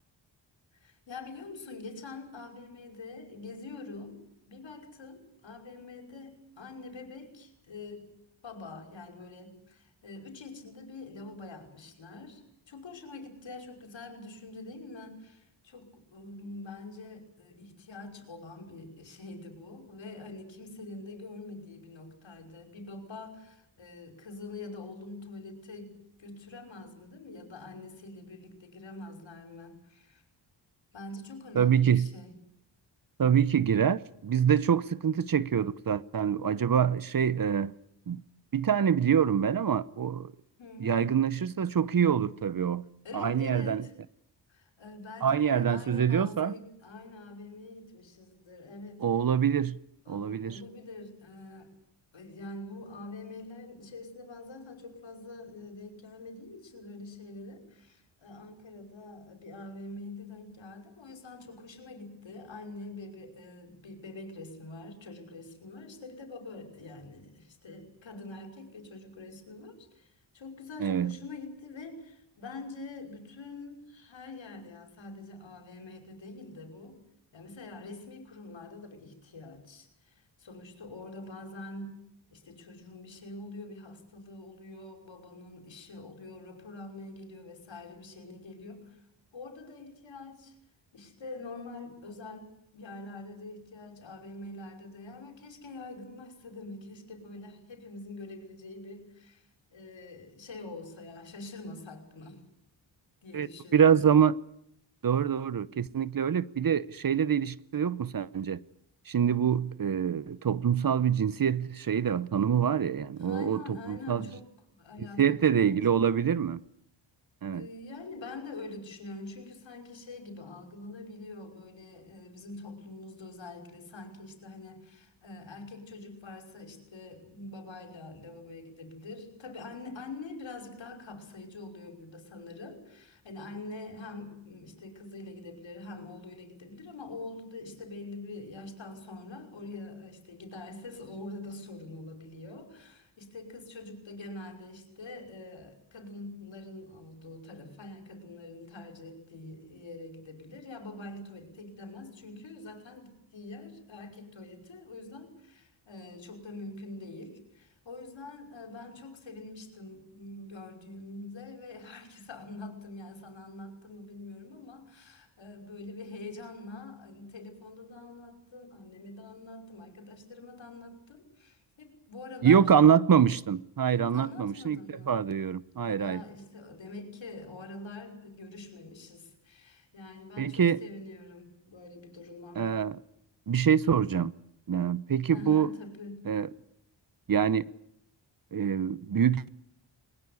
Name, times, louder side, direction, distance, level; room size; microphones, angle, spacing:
voice 1, 0.8-4.2 4.5-8.1 8.4-12.4 12.7-30.2 30.9-32.3 40.6-41.2 43.0-43.9 44.5-49.1 50.1-51.7 52.1-70.1 70.3-77.0 77.3-80.1 80.4-82.0 82.3-89.0 89.3-90.5 90.9-99.4 99.7-102.4 103.2-104.1 113.2-114.5 114.8-116.0 117.5-172.6 173.9-175.2 176.0-182.6 185.3-186.3, left 2 dB, 70° left, 5.6 m, -45 dB
voice 2, 31.6-32.1 33.2-37.7 38.1-38.2 38.5-40.3 40.8-42.8 43.1-43.8 45.2-46.5 49.0-49.8 50.1-50.6 70.8-71.2 103.3-104.3 105.0-108.6 109.1-114.3 115.2-116.6 117.4-117.7 172.4-174.8 175.1-176.2 180.4-180.8 182.6-183.0 183.5-184.3 184.7-185.7 186.3-186.5 187.3-187.6 188.5-189.5, right 8 dB, 45° right, 0.9 m, -25 dB
21.5 x 20.5 x 9.8 m
cardioid pair, 60°, 47 cm